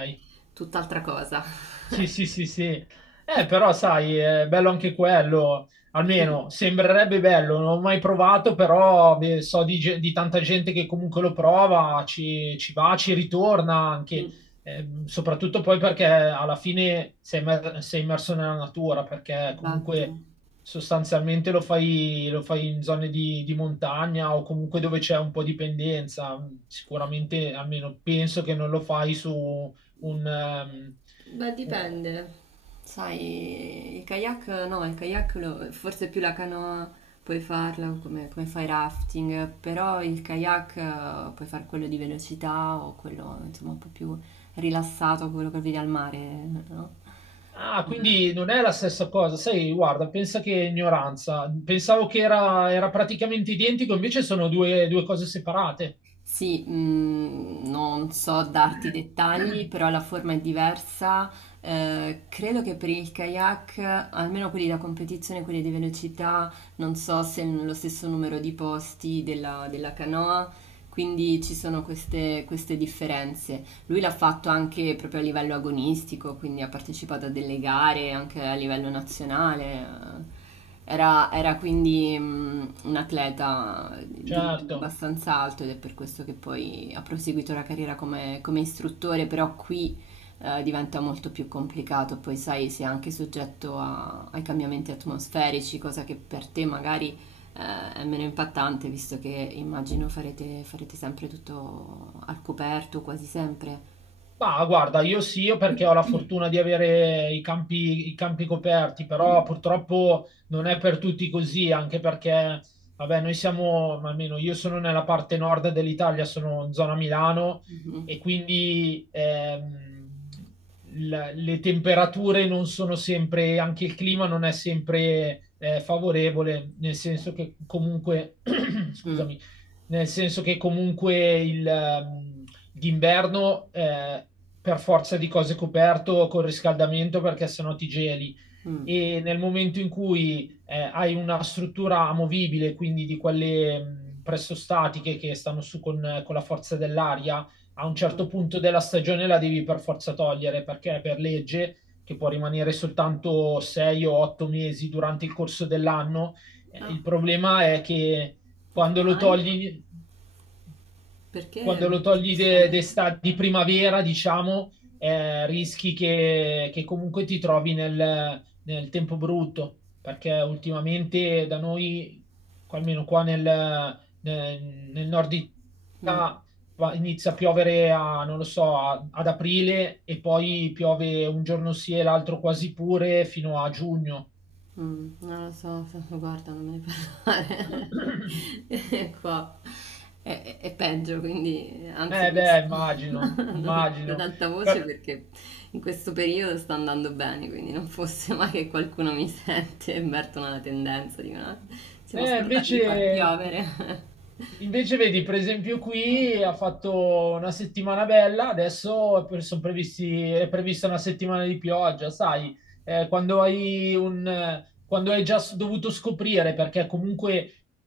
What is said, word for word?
tutt'altra cosa. Sì, sì, sì, sì. Eh, però sai, è bello anche quello, almeno sembrerebbe bello, non ho mai provato, però beh, so di, ge- di tanta gente che comunque lo prova, ci, ci va, ci ritorna anche, Mm. eh, soprattutto poi perché alla fine sei, immer- sei immerso nella natura, perché Esatto. comunque sostanzialmente lo fai, lo fai in zone di, di montagna o comunque dove c'è un po' di pendenza, sicuramente almeno penso che non lo fai su un... ehm, Beh, eh, dipende. Sai, il kayak no, il kayak lo- forse più la canoa puoi farlo come, come fai rafting, però il kayak eh, puoi fare quello di velocità o quello insomma un po' più rilassato, quello che vedi al mare, no? Ah, quindi non è la stessa cosa. Sai, guarda, pensa che ignoranza. Pensavo che era, era praticamente identico, invece sono due, due cose separate. Sì, mm, non so darti i dettagli, però la forma è diversa. Eh, credo che per il kayak, almeno quelli da competizione, quelli di velocità, non so se hanno lo stesso numero di posti della, della canoa, quindi ci sono queste, queste differenze. Lui l'ha fatto anche proprio a livello agonistico, quindi ha partecipato a delle gare anche a livello nazionale. Era, era quindi mm, un atleta di livello Certo. abbastanza alto ed è per questo che poi ha proseguito la carriera come, come istruttore, però qui eh, diventa molto più complicato, poi sai, sei anche soggetto a- ai cambiamenti atmosferici, cosa che per te magari eh, è meno impattante, visto che immagino farete, farete sempre tutto al coperto, quasi sempre. Ma guarda, io sì, io perché ho la fortuna di avere i campi, i campi coperti, però purtroppo non è per tutti così, anche perché, vabbè, noi siamo, almeno io sono nella parte nord dell'Italia, sono in zona Milano Mhm. e quindi ehm, l- le temperature non sono sempre, anche il clima non è sempre eh, favorevole, nel senso che comunque, Mm. scusami, nel senso che comunque il... ehm, d'inverno eh, per forza di cose coperto col riscaldamento perché sennò ti geli Mm. e nel momento in cui eh, hai una struttura amovibile, quindi di quelle mh, pressostatiche che stanno su con, con la forza dell'aria, a un certo punto della stagione la devi per forza togliere perché per legge, che può rimanere soltanto sei o otto mesi durante il corso dell'anno, eh, Ah, il problema è che come quando lo mai? togli Perché quando lo togli de- succede? d'estate, di primavera, diciamo, eh, rischi che, che comunque ti trovi nel, nel tempo brutto, perché ultimamente da noi, almeno qua nel, nel, nel nord Mm. Italia, va- inizia a piovere a, non lo so, a- ad aprile e poi piove un giorno sì e l'altro quasi pure fino a giugno. Mm, non lo so, se- guarda, non me ne parlare. È qua è, è peggio, quindi anzi Eh beh, questo immagino, non ne dico ad immagino. alta voce Per- perché in questo periodo sta andando bene, quindi non fosse mai che qualcuno mi sente e avvertono la tendenza, dicono, "Ah, siamo eh, scordati di far invece piovere." Invece, vedi, per esempio, qui ha fatto una settimana bella, adesso sono previsti, è prevista una settimana di pioggia, sai, eh, quando hai un, quando hai già s- dovuto scoprire, perché comunque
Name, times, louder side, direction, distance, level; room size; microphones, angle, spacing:
voice 1, 0.3-2.1 3.4-3.5 6.2-6.4 14.1-14.3 19.5-20.2 27.0-27.1 30.0-30.2 31.3-32.4 32.9-47.6 47.9-48.1 56.3-103.9 105.7-105.8 106.0-106.2 109.2-109.4 117.7-118.1 129.0-129.3 138.6-138.9 148.1-148.2 156.8-157.0 158.9-159.4 161.3-162.0 162.5-162.8 176.0-176.2 184.8-187.9 188.3-192.4 192.7-204.7 205.7-205.8 206.1-206.3, right 6 dB, 40° right, 0.6 m, -29 dB
voice 2, 1.9-5.6 5.9-14.2 14.7-20.1 20.7-29.7 30.0-30.9 31.7-31.8 47.5-55.9 59.4-59.6 84.3-84.8 104.4-112.6 113.0-117.6 118.1-120.4 120.9-125.3 125.6-129.3 129.9-132.5 132.7-134.2 134.6-138.3 138.9-147.5 147.8-151.7 152.1-158.3 158.8-160.0 161.6-164.7 165.0-168.4 168.7-169.7 170.0-172.2 172.7-174.0 174.2-175.4 176.1-176.4 176.8-184.2 187.7-188.4 192.1-193.2 193.5-194.2 194.7-194.8 202.1-203.2 204.6-212.5 212.9-214.6 214.9-217.5, right 1 dB, ahead, 1.1 m, -24 dB
2.9 x 2.6 x 2.3 m
cardioid pair, 110°, 17 cm